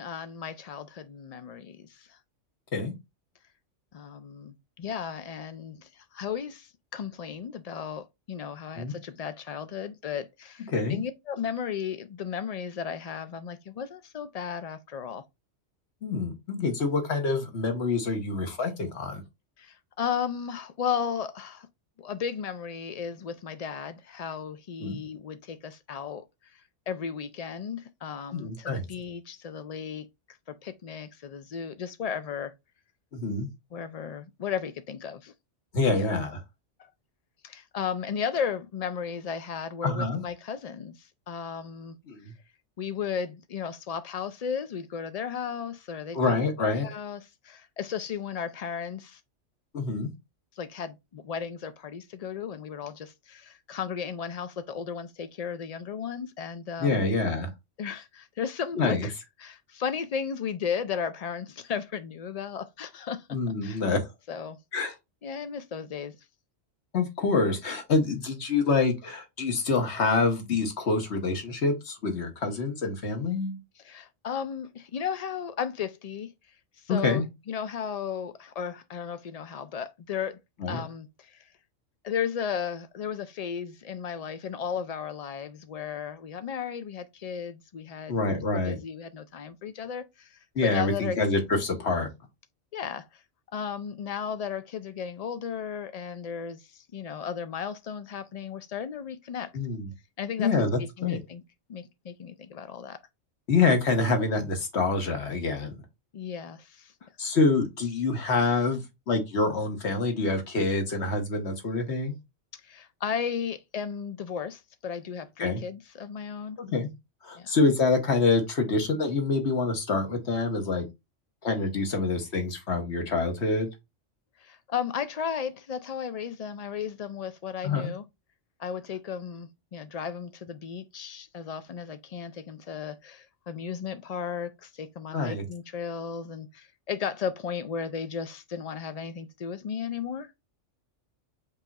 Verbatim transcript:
On my childhood memories. Okay. Um, yeah, and I always complained about, you know, how I had Mhm. such a bad childhood, but Okay. thinking about memory the memories that I have, I'm like, "It wasn't so bad after all." Hmm, okay, so what kind of memories are you reflecting on? Um, well, a big memory is with my dad, how Mm. he would take us out every weekend, um, Mm, to the nice. beach, to the lake, for picnics, to the zoo, just wherever Mhm. wherever whatever you could think of. Yeah, Yeah. yeah. Um, and the other memories I had were with Uh-huh. my cousins. Um, Mm. we would, you know, swap houses. We'd go to their house or they'd come to Right, our right. house, especially when our parents, Mhm. like, had weddings or parties to go to, and we would all just congregate in one house, let the older ones take care of the younger ones, and, Yeah, um, yeah. there there's some, like, Nice. funny things we did that our parents never knew about. Mm, no. So, yeah, I miss those days. Of course, and d did you, like do you still have these close relationships with your cousins and family? Um, you know how I'm fifty, so Okay. you know how or I don't know if you know how, but there Right. um, there's a there was a phase in my life, in all of our lives, where we got married, we had kids, we had we Right, were so right. busy, we had no time for each other. But Yeah, now that everything our kinda drifts apart. Yeah. Um, now that our kids are getting older and there's, you know, other milestones happening, we're starting to reconnect. Mm. And I think that's Yeah, what's that's making me great. think make making me think about all that. Yeah, kinda having that nostalgia again. Yes, yes. So, do you have, like, your own family? Do you have kids and a husband, that sort of thing? I am divorced, but I do have three Okay. kids of my own. Okay. Yeah. So is that a kinda tradition that you maybe wanna start with them is, like, kinda do some of those things from your childhood? Um, I tried. That's how I raised them. I raised them with what I Uh-huh. knew. I would take 'em you know, drive 'em to the beach as often as I can, take 'em to amusement parks, take 'em on Nice. hiking trails, and it got to a point where they just didn't wanna have anything to do with me anymore.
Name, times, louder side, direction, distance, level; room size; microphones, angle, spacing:
voice 1, 0.0-2.2 3.9-15.2 19.6-21.7 22.0-26.2 26.5-32.5 33.7-35.3 35.9-36.1 36.8-36.9 37.4-41.9 42.8-49.2 50.6-57.0 57.8-59.1 59.4-63.3 63.6-63.8 64.3-64.6 65.2-66.2 73.8-76.3 76.8-80.4 80.7-81.5 82.0-90.4 90.7-91.2 92.7-93.2 93.5-99.5 100.2-100.5 100.8-101.4 101.7-103.0 106.1-106.9 112.5-116.6 117.3-117.5 124.4-128.0 128.6-140.3, left 7 dB, 90° left, 0.3 m, -35 dB
voice 2, 16.0-19.2 24.8-25.0 28.3-28.8 33.1-33.5 35.7-36.4 39.8-40.2 42.1-42.3 46.1-46.9 49.7-50.1 56.8-57.5 58.8-59.1 63.3-64.1 64.7-64.9 66.9-73.6 76.9-77.2 80.6-80.8 88.1-88.8 90.5-92.1 99.5-99.9 100.4-101.2 103.5-105.8 107.2-112.2 115.4-115.6 116.6-116.9 117.2-120.8 121.4-123.7 127.6-127.9 135.1-135.4, left 3 dB, 60° left, 1.4 m, -26 dB
5.4 x 2.3 x 4.0 m
omnidirectional pair, 1.3 m